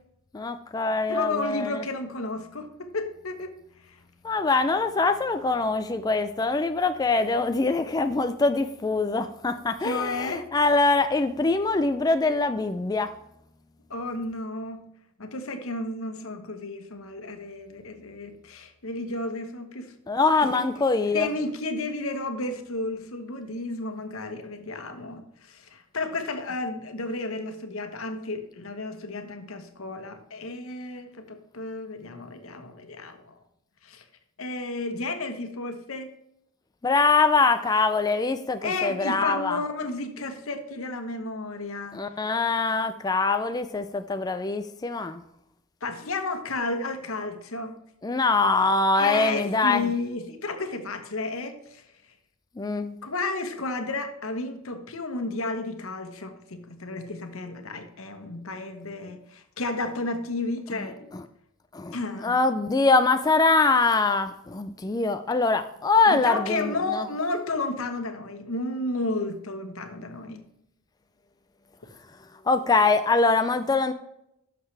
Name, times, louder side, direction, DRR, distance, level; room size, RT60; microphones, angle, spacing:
voice 1, 0.3-1.7 4.2-13.1 20.1-21.3 36.8-39.6 41.9-45.2 48.0-49.9 52.6-52.9 60.7-61.2 61.7-62.0 62.2-67.0 72.4-73.9, left 3 dB, 20° left, 8 dB, 0.4 m, -23 dB
voice 2, 1.1-3.5 3.8-4.0 9.8-10.4 13.9-14.8 15.2-19.9 20.4-20.7 21.1-33.4 33.8-34.0 34.4-36.1 38.6-42.0 45.8-47.8 49.0-51.8 53.0-61.1 61.9-62.3 66.1-70.5, left 2 dB, 75° left, 7 dB, 1.2 m, -32 dB
11.5 x 6.6 x 3.3 m, 0.80 s
head